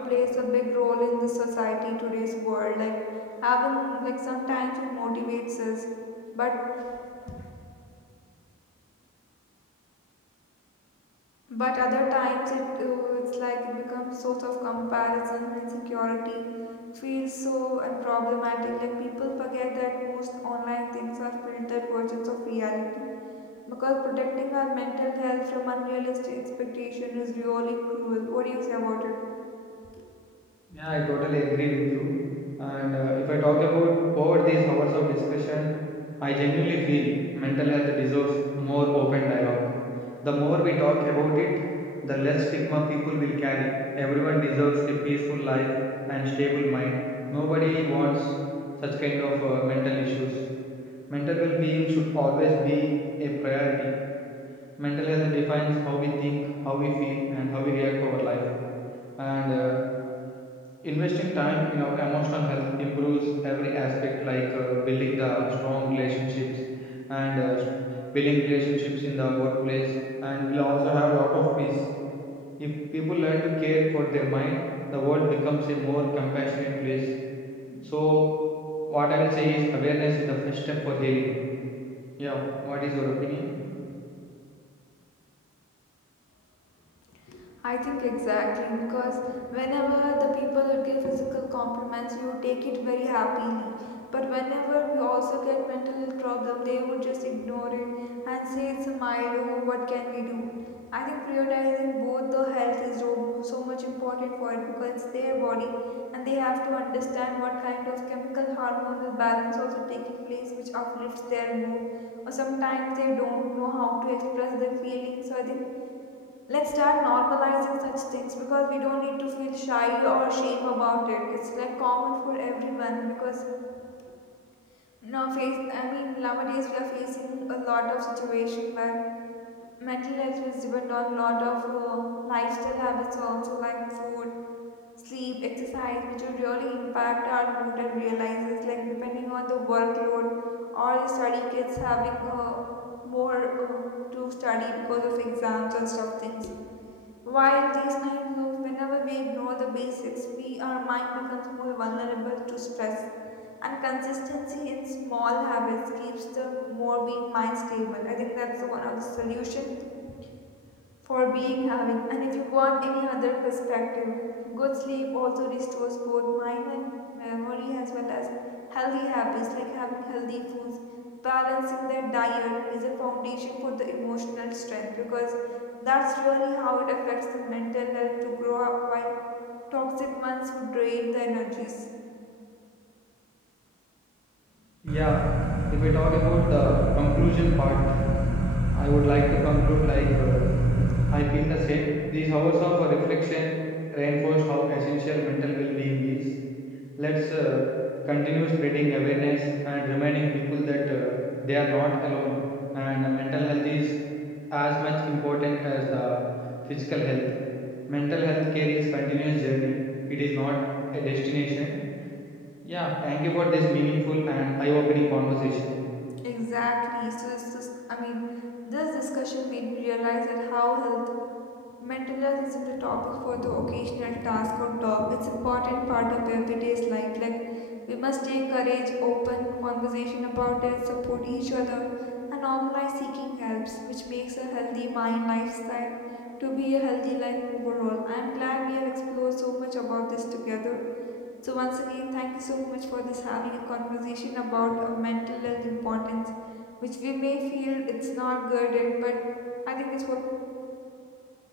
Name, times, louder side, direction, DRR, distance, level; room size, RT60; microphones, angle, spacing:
voice 1, 0.0-2.9 3.4-5.8 6.3-6.5 7.2-7.3 11.5-16.4 16.9-23.1 23.7-29.1 87.3-97.9 98.2-105.7 106.1-111.8 112.3-115.6 116.5-123.4 125.0-129.0 129.8-134.3 135.0-140.3 140.7-142.6 143.0-143.8 144.1-146.5 147.3-152.9 153.6-159.7 161.1-164.2 164.5-166.9 167.1-168.2 168.7-170.7 171.2-175.3 175.8-179.1 179.7-181.7 190.8-191.0 216.2-218.2 218.6-221.0 221.8-231.8 232.3-235.9 236.4-240.8 241.4-246.2 246.8-249.2 249.7-250.2, left 3 dB, 85° left, 3 dB, 0.3 m, -28 dB
voice 2, 30.7-32.1 32.6-35.7 36.2-39.6 40.2-41.5 42.0-43.7 44.0-45.7 46.1-47.0 47.3-48.4 48.8-50.4 51.1-52.9 53.2-53.9 54.8-58.4 59.2-59.8 60.8-66.5 66.8-67.6 68.1-69.9 70.2-71.8 72.6-74.6 74.9-77.1 77.7-78.3 78.9-81.3 82.2-83.5 184.8-185.3 185.7-188.0 188.7-190.5 191.1-193.5 193.9-196.3 197.0-197.7 198.1-201.2 201.4-202.4 202.7-203.9 204.5-206.2 206.6-207.3 207.9-209.8 210.1-210.6 210.9-211.8 212.6-215.8, equal, 5° left, -5 dB, 0.3 m, -25 dB
sound 1, 184.9-191.2, right 1 dB, 80° right, 0.3 m, -24 dB
3.2 x 2.0 x 3.7 m, 2.6 s
head